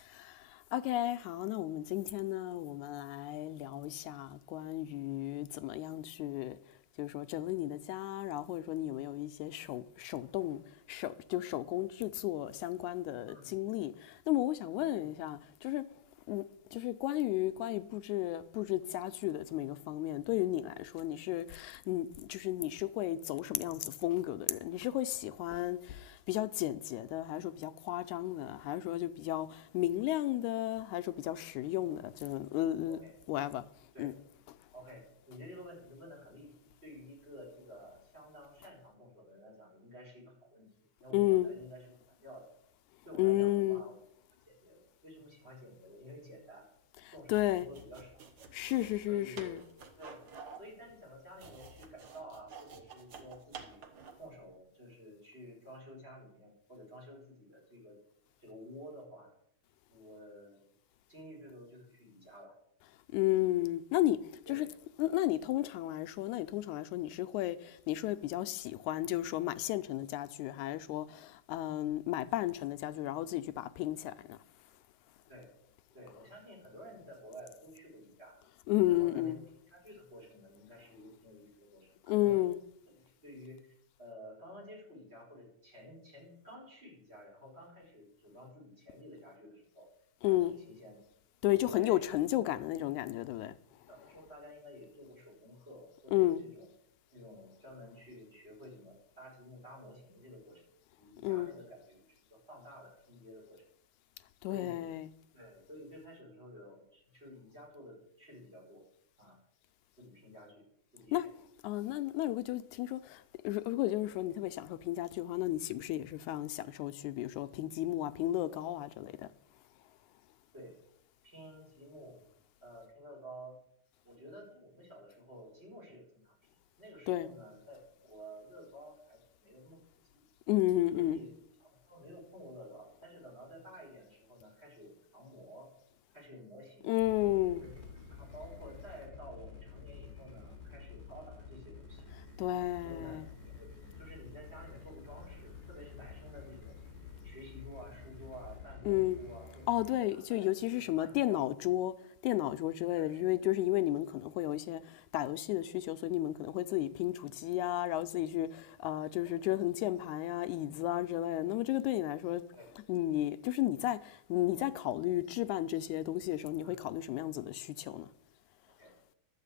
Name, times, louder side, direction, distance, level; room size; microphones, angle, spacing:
voice 1, 0.0-6.6 7.0-10.6 10.9-15.8 16.3-16.4 16.7-33.0 33.3-33.6 34.0-34.1 41.1-41.5 43.2-43.8 47.3-47.7 48.5-49.6 63.1-64.2 64.5-64.7 65.0-74.4 78.7-79.4 82.1-82.6 90.2-90.5 91.4-93.6 96.1-96.4 101.2-101.5 104.4-105.1 111.1-111.3 111.6-119.1 127.1-127.3 130.5-131.2 136.9-137.6 142.4-143.3 148.9-149.2 149.7-151.9 152.2-162.4 162.9-168.1, left 15 dB, 85° left, 2.0 m, -33 dB
voice 2, 34.7-40.7 41.0-41.8 42.1-42.4 43.0-44.0 44.5-46.6 47.1-48.3 49.1-49.6 50.0-50.3 50.6-53.8 54.2-58.0 58.4-59.3 59.9-60.7 61.1-62.5 64.5-64.7 75.3-75.5 75.9-78.4 78.9-79.4 79.7-82.5 82.9-83.7 84.0-89.9 90.3-91.0 91.5-92.0 93.9-96.7 97.1-100.6 101.0-103.6 104.5-104.8 105.3-108.8 109.2-109.4 110.0-110.7 110.9-111.3 120.5-120.7 121.2-122.2 122.6-123.6 124.0-126.4 126.8-129.8 130.1-130.2 130.9-131.3 131.6-135.7 136.1-137.0 137.6-137.8 138.1-142.0 142.8-146.8 147.2-149.5 149.9-151.4 152.9-153.2 159.2-159.3 162.5-162.6 166.6-166.8 168.8-168.9, equal, 20° right, 4.9 m, -52 dB
vegetables on chopping board - taglio verdure su tagliere, 47.2-54.3, right 4 dB, 55° right, 1.1 m, -51 dB
sound 1, 137.0-149.9, left 6 dB, 15° left, 3.2 m, -50 dB
12.0 x 5.7 x 8.2 m
omnidirectional pair, 3.4 m